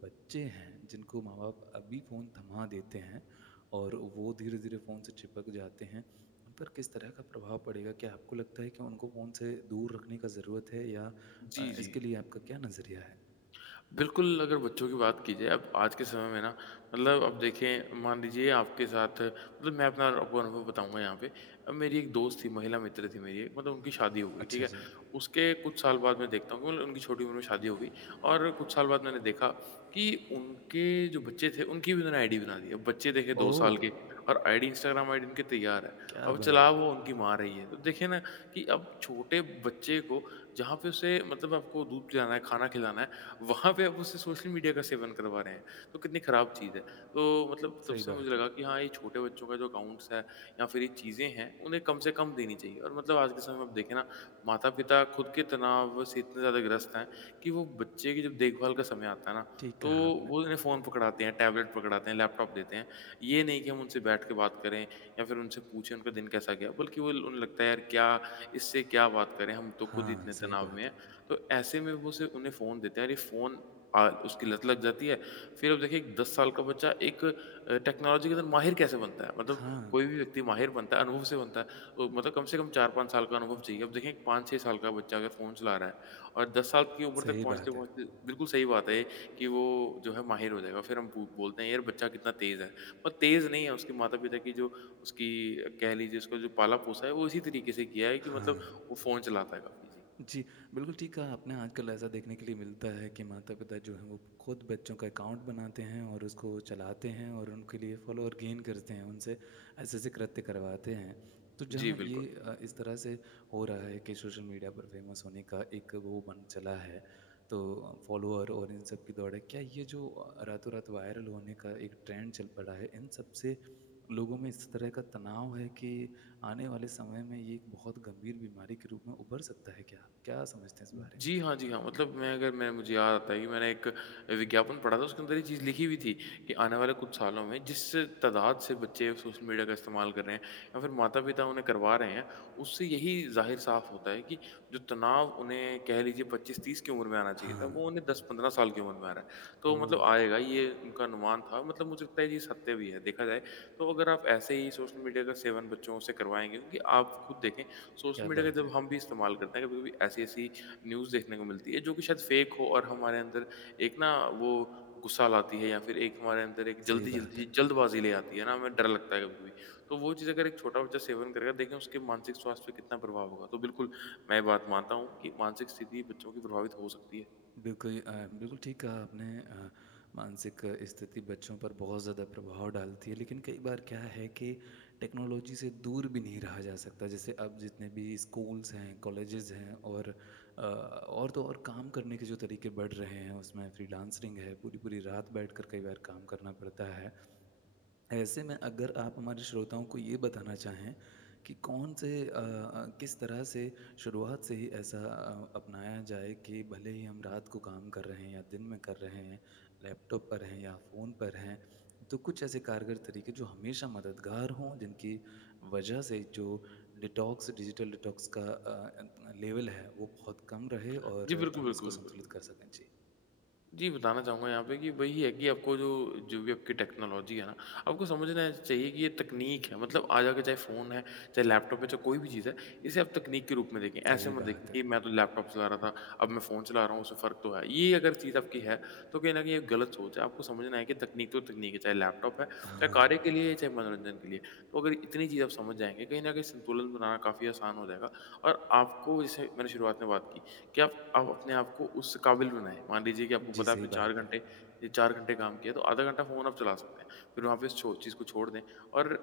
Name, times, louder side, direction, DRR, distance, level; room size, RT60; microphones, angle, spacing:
voice 1, 0.0-6.0 6.5-13.2 24.5-24.8 33.4-33.9 36.1-36.6 47.9-48.4 59.6-60.3 69.8-70.8 79.5-79.9 87.2-87.8 98.2-98.7 100.2-111.1 111.6-123.6 124.1-131.2 147.4-147.9 149.7-150.1 158.2-158.7 166.9-167.4 177.6-197.3 198.1-211.6 212.1-222.9 234.1-234.8 242.6-243.1 253.4-254.3, right 5 dB, 75° right, 18 dB, 0.4 m, -41 dB
voice 2, 11.4-11.9 13.5-24.8 25.1-29.5 29.9-33.8 34.3-59.4 59.8-70.9 71.3-73.6 73.9-79.6 79.9-92.9 93.2-98.7 99.0-99.9 111.8-112.1 130.9-164.7 165.0-172.6 172.9-177.2 221.3-222.0 223.7-250.2 250.5-256.8 257.1-259.2, left 6 dB, 90° left, 18 dB, 0.4 m, -32 dB
sound 1, 23.6-34.4, right 1 dB, 15° right, 2.1 m, -59 dB
29.5 x 24.5 x 4.0 m, 2.8 s
head